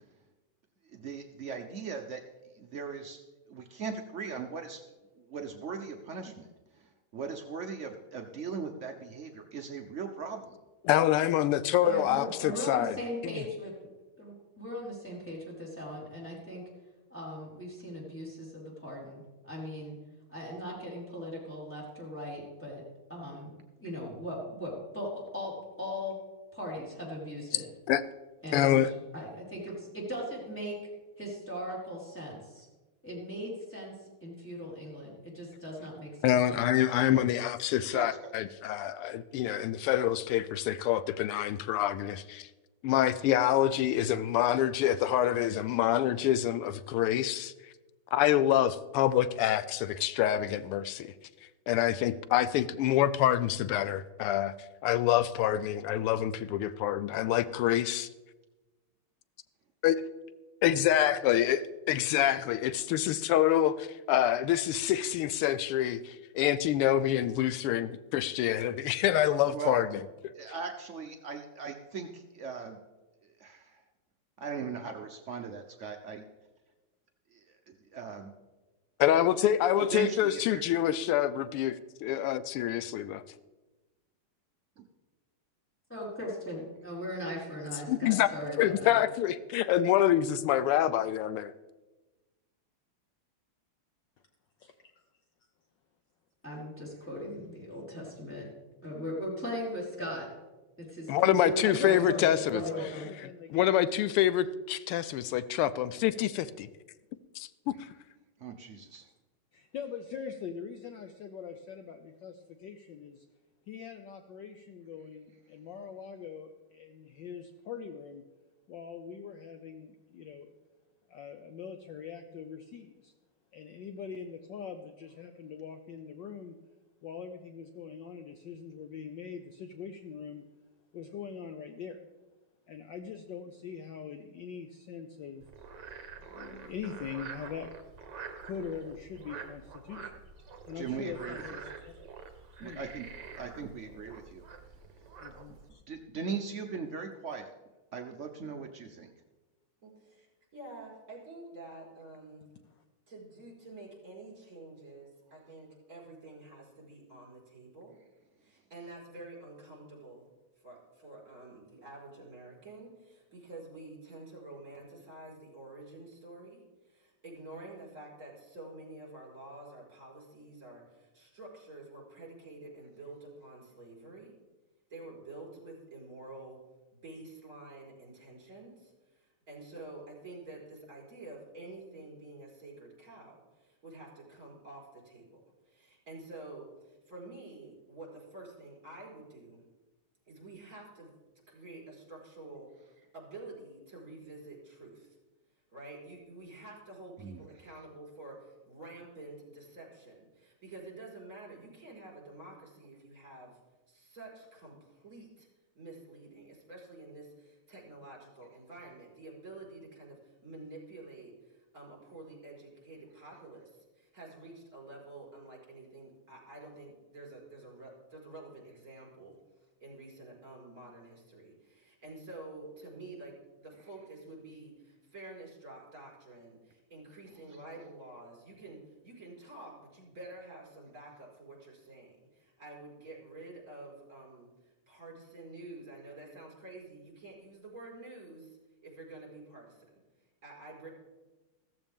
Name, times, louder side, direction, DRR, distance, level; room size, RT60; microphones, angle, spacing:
voice 1, 0.9-2.2 2.5-3.2 3.5-4.8 5.2-6.5 6.7-10.5 37.1-37.2 37.9-38.3 69.5-69.8 70.3-72.8 73.2-73.8 74.4-76.3 77.3-77.4 77.7-78.3 79.8-80.6 108.4-109.1 140.8-141.6 142.6-143.1 143.4-144.4 145.9-147.5 147.9-149.1 197.2-197.4, right 5 dB, 80° right, 4 dB, 0.6 m, -39 dB
voice 2, 10.8-13.0 13.2-13.3 27.9-28.0 28.5-28.9 36.2-42.5 42.8-47.5 48.1-51.1 51.7-54.5 54.8-58.0 59.8-59.9 60.6-61.6 61.9-69.9 79.0-83.2 87.9-88.3 88.6-91.5 101.1-102.6 103.5-106.7 107.4-107.8, left 12 dB, 90° left, 15 dB, 1.5 m, -26 dB
voice 3, 11.8-13.7 14.2-16.6 17.1-20.0 20.3-22.8 23.1-23.5 23.8-26.2 26.5-27.7 28.4-28.8 29.1-30.8 31.2-32.7 33.0-33.9 34.2-36.7 85.9-89.0 96.4-98.5 98.8-100.3 100.8-102.3 102.5-103.1, equal, 5° left, -6 dB, 4.4 m, -38 dB
voice 4, 101.6-103.8 108.6-108.9 109.5-113.3 113.7-118.2 118.7-120.5 121.1-123.1 123.5-126.6 127.0-130.4 130.9-132.0 132.7-135.5 136.2-137.7 138.4-140.1 140.7-142.0 142.6-142.9 145.2-145.8 152.7-152.8, left 7 dB, 65° left, 7 dB, 1.2 m, -42 dB
Frog, 135.4-145.7, right 5 dB, 55° right, 1.8 m, -47 dB
voice 5, 149.8-150.3 150.5-152.5 153.1-158.0 158.4-160.3 160.6-174.3 174.9-176.6 177.0-189.6 190.3-191.1 191.5-195.2 195.7-203.6 203.9-205.5 205.8-240.0 240.4-240.9, right 2 dB, 40° right, -3 dB, 5.2 m, -49 dB
15.0 x 14.0 x 3.6 m, 1.2 s
omnidirectional pair, 2.4 m